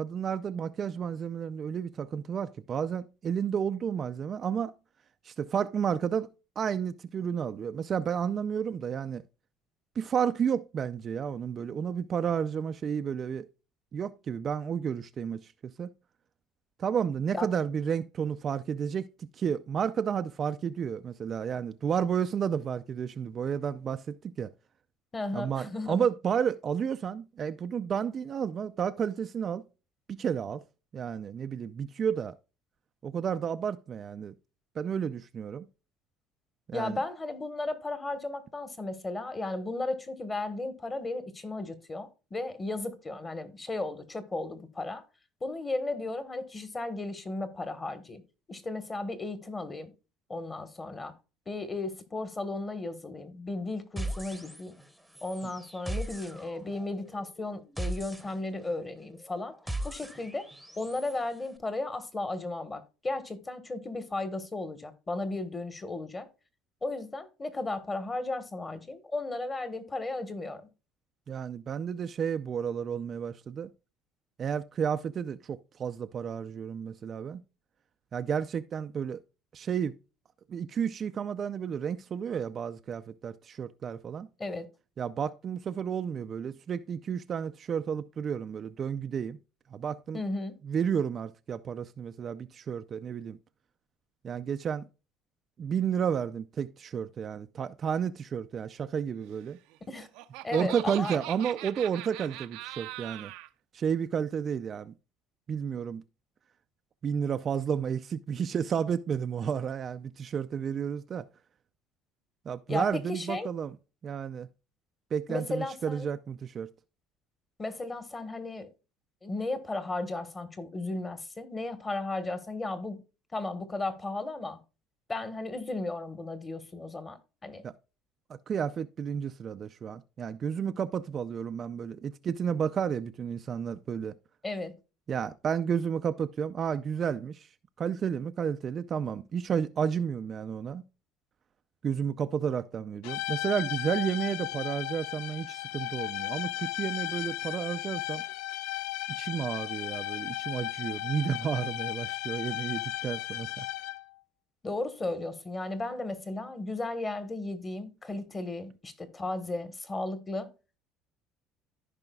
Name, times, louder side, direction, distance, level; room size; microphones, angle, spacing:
voice 1, 0.0-4.7 5.2-6.3 6.6-9.2 10.0-13.5 13.9-15.9 16.8-19.0 19.4-24.5 25.3-29.6 30.1-30.6 30.9-32.3 33.0-34.3 34.8-35.7 36.7-37.0 71.3-73.7 74.4-77.4 78.1-79.2 79.5-79.9 80.5-84.3 85.0-89.4 89.7-90.2 90.6-93.4 94.2-94.8 95.6-99.6 100.5-103.3 103.7-104.9 105.5-106.0 107.0-111.3 112.5-113.8 114.0-114.5 115.1-116.7 127.6-127.7 128.3-134.1 135.1-137.5 137.8-140.8 141.8-148.2 149.2-153.7, right 7 dB, 35° right, 0.4 m, -31 dB
voice 2, 25.1-26.0 36.7-45.0 45.4-48.2 48.5-49.9 50.3-51.1 51.5-54.8 55.2-59.5 59.8-60.5 60.8-66.3 66.8-70.7 84.4-84.7 90.1-90.6 99.9-100.1 100.4-101.2 112.7-113.5 115.3-116.1 117.6-118.7 119.2-123.0 123.3-124.6 125.1-127.6 134.4-134.8 154.6-160.5, left 2 dB, 20° left, 1.2 m, -35 dB
sound 1, 54.0-54.9 55.1-61.1, right 1 dB, ahead, 0.9 m, -39 dB
Laughter, 99.7-103.5, right 17 dB, 80° right, 0.6 m, -41 dB
sound 2, 143.0-154.1, left 16 dB, 85° left, 0.3 m, -35 dB
14.5 x 4.9 x 2.3 m
cardioid pair, 130°, 0 cm